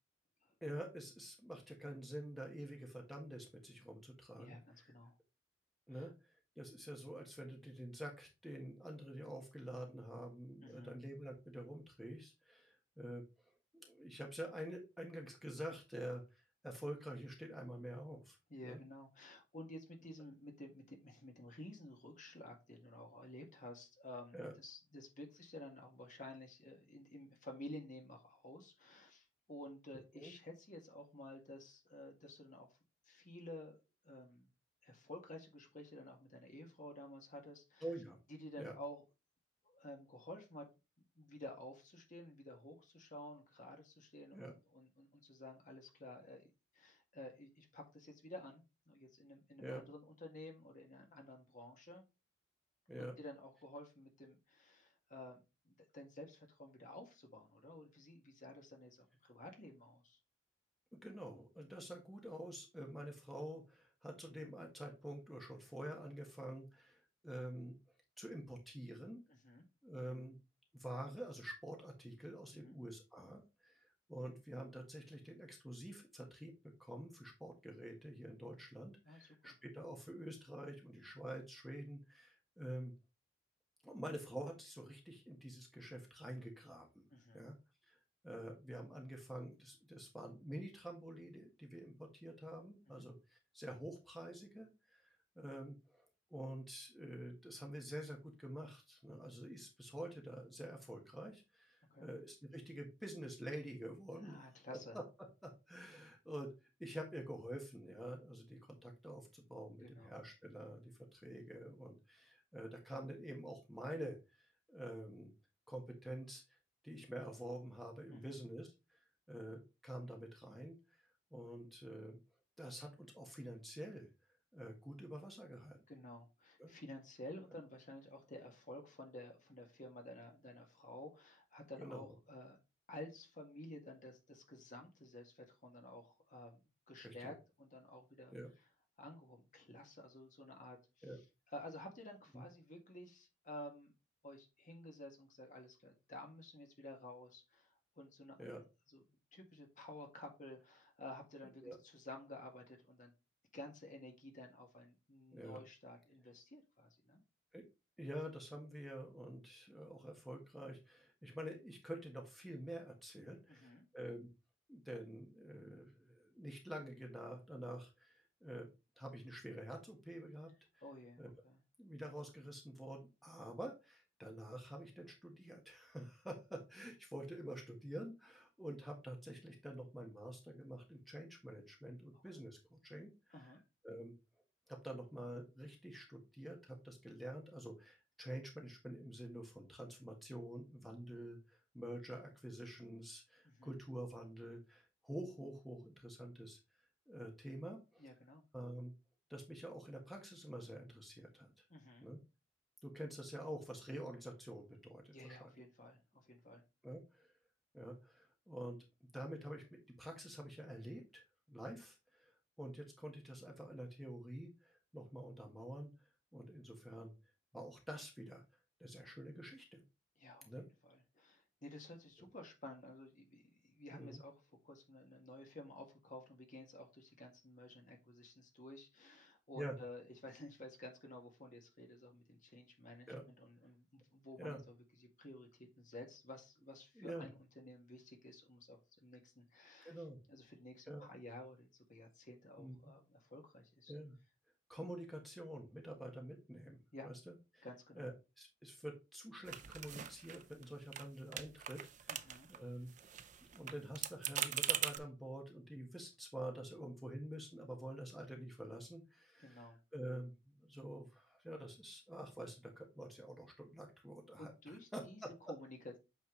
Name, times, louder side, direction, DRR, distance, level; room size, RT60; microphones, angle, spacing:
voice 1, 0.6-4.8 5.9-6.1 6.6-13.2 13.8-16.2 16.6-18.4 18.6-18.8 24.3-24.5 30.1-30.3 37.8-38.2 38.6-38.7 44.3-44.5 49.6-49.8 52.9-53.1 60.9-67.8 68.2-69.2 69.8-70.4 70.7-73.8 74.1-76.5 76.8-82.9 83.8-87.1 87.3-87.6 87.9-88.0 88.2-95.1 95.4-96.0 96.3-104.4 104.9-105.0 105.4-106.5 106.8-114.2 114.7-115.3 115.7-116.4 116.8-119.0 119.3-120.8 121.3-122.2 122.6-124.1 124.5-125.8 126.6-126.7 131.8-132.1 137.0-137.3 138.3-138.5 141.0-141.2 142.3-142.4 148.4-148.6 151.6-151.8 155.3-155.6 157.5-157.6 158.0-164.3 164.7-168.1 168.4-168.7 169.0-170.5 171.2-171.3 171.8-183.4 183.8-184.1 184.7-196.6 197.1-198.0 198.5-198.9 199.3-201.5 202.0-202.2 202.8-205.4 206.8-207.3 207.7-208.8 209.1-215.9 216.3-217.1 217.5-218.4 218.8-219.8 220.4-220.7 223.9-224.2 229.5-229.7 233.1-233.2 234.4-234.6 237.0-237.3 239.8-240.2 240.9-241.1 242.6-242.9 243.9-244.1 244.7-247.6 247.9-248.1 248.4-252.2 252.5-253.2 253.5-264.5 264.9-265.3, right 1 dB, ahead, 0 dB, 1.5 m, -48 dB
voice 2, 4.4-5.2 5.9-6.1 10.6-11.0 18.5-32.8 33.1-33.8 34.0-34.5 34.8-37.9 38.3-39.0 39.6-40.7 41.2-46.5 46.7-52.0 53.0-60.2 69.3-69.6 72.6-72.8 79.1-79.6 87.1-87.5 93.0-93.1 101.9-102.1 104.2-105.0 109.8-110.2 118.1-118.5 125.9-132.6 132.9-138.3 139.0-141.2 141.5-143.9 144.2-148.4 148.9-149.0 149.3-153.1 153.5-157.2 163.5-163.9 170.8-171.6 182.1-182.4 183.3-183.6 193.4-193.8 198.0-198.4 201.7-202.1 205.1-206.6 220.2-220.5 220.8-234.7 235.2-243.9 246.9-247.1 247.6-248.1 252.1-252.5 259.4-259.8 264.4-265.2 265.5-266.0, left 1 dB, 40° left, 2 dB, 1.9 m, -53 dB
sound 1, 249.5-250.7 250.9-251.1 251.3-252.6 252.9-255.0, right 10 dB, 40° right, 0.5 m, -40 dB
8.3 x 4.6 x 3.2 m, 0.26 s
head